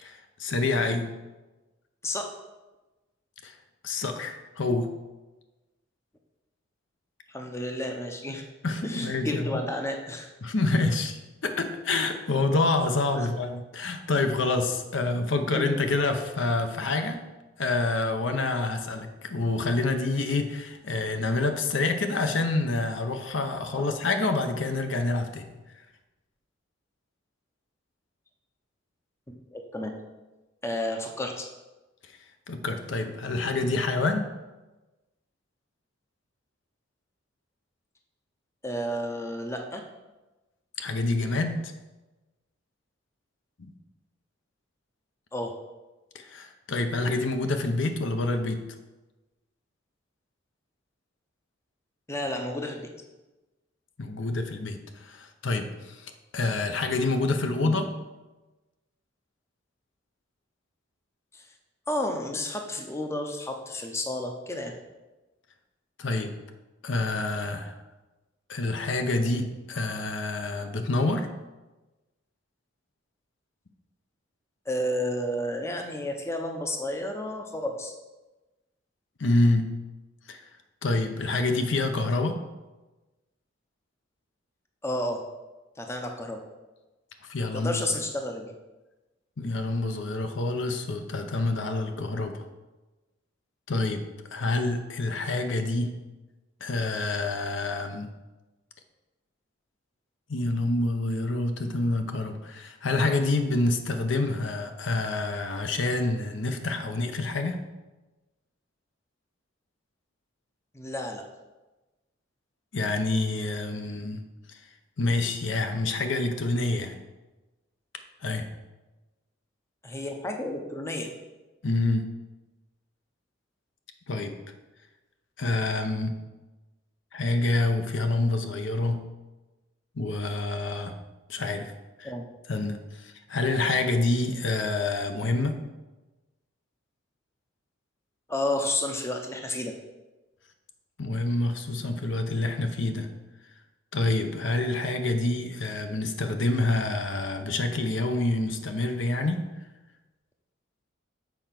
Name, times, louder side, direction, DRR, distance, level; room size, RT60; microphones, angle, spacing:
voice 1, 0.0-1.1 3.4-3.6 3.8-4.9 8.6-9.6 10.4-17.2 17.6-25.5 32.5-34.3 40.8-41.7 43.6-43.7 46.1-48.6 54.0-57.9 66.0-66.3 66.8-67.7 68.5-71.3 79.2-79.7 80.3-80.4 80.8-82.4 87.2-87.8 89.4-92.4 93.7-94.0 94.3-95.9 96.6-98.1 100.3-107.6 112.7-114.2 115.0-117.0 118.2-118.5 121.6-122.0 124.1-124.3 125.4-126.1 127.1-129.0 130.0-130.9 131.3-131.7 132.0-132.1 132.5-135.6 141.0-143.1 143.9-149.4, left 2 dB, 65° left, 7 dB, 0.7 m, -27 dB
voice 2, 7.3-8.4 8.8-10.3 13.1-13.3 15.5-15.7 23.7-23.8 29.3-29.9 30.6-31.5 38.6-39.8 45.3-45.5 52.1-52.9 57.6-57.8 61.3-61.4 61.9-64.7 74.7-77.9 84.8-85.2 85.8-86.4 87.5-88.5 110.7-111.2 119.8-121.1 132.0-132.3 138.3-139.7, left 1 dB, 15° left, 3 dB, 0.6 m, -31 dB
7.1 x 4.5 x 5.8 m, 1.1 s
head